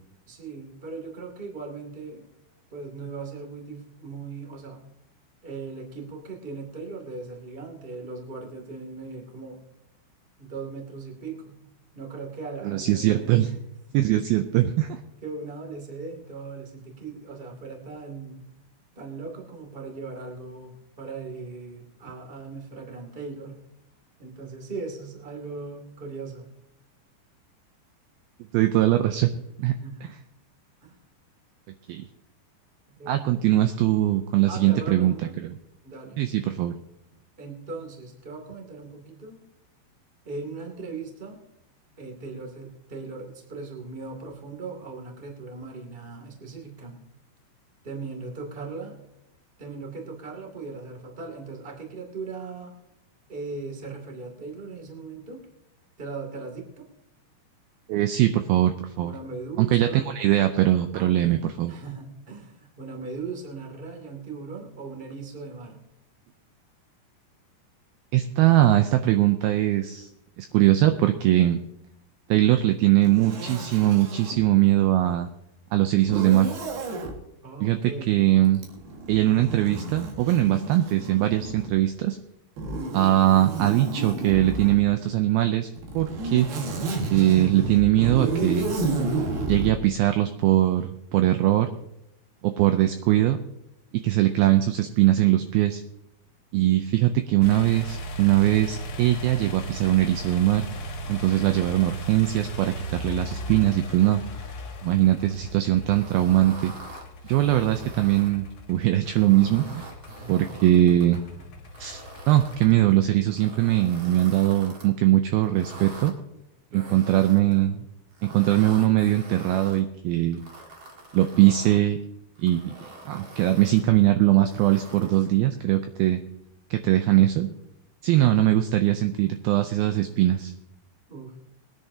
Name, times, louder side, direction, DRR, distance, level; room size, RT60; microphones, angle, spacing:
voice 1, 0.3-2.2 2.7-4.8 5.4-9.6 10.4-11.6 11.9-13.6 15.2-18.4 18.9-23.6 24.2-26.4 29.8-30.1 30.8-31.0 32.9-33.6 34.5-35.4 35.8-36.2 37.4-39.4 40.2-41.4 42.0-47.0 47.8-49.0 49.6-52.7 53.3-55.4 56.0-56.8 59.0-60.1 60.9-65.8 77.4-78.1 110.1-110.5 111.1-111.4 116.7-117.0 124.9-125.3 131.1-131.3, right 4 dB, 20° right, 2 dB, 1.6 m, -38 dB
voice 2, 12.6-13.5 13.9-15.0 28.5-29.3 29.6-29.8 30.0-30.1 31.9-32.1 33.1-35.1 35.4-35.5 36.2-36.8 57.9-59.1 59.6-61.7 68.1-70.1 70.4-71.6 72.3-75.3 75.7-76.5 77.6-78.6 79.1-82.2 82.9-85.7 85.9-86.5 87.1-88.8 89.5-91.7 92.4-93.4 94.0-95.8 96.5-100.7 101.1-104.2 104.8-106.7 107.2-109.8 110.3-111.2 111.8-116.1 116.7-117.9 118.2-120.4 121.1-122.0 122.4-122.7 123.1-126.2 126.7-127.5 128.0-130.5, right 14 dB, 85° right, 7 dB, 2.2 m, -21 dB
Zipper (clothing), 73.0-74.4 76.0-77.1 78.5-81.8 82.6-84.8 85.8-89.7, right 3 dB, 65° right, 3.5 m, -31 dB
sound 1, 97.4-113.1, equal, 70° left, 1.4 m, -38 dB
sound 2, 105.8-108.4 109.0-111.2 111.6-112.7 113.3-114.9 115.4-116.1 116.7-117.6 118.1-119.8 120.3-121.8 122.3-123.9 124.5-125.3, right 2 dB, 50° right, 1.6 m, -44 dB
21.5 x 10.5 x 2.8 m, 0.83 s
omnidirectional pair, 5.0 m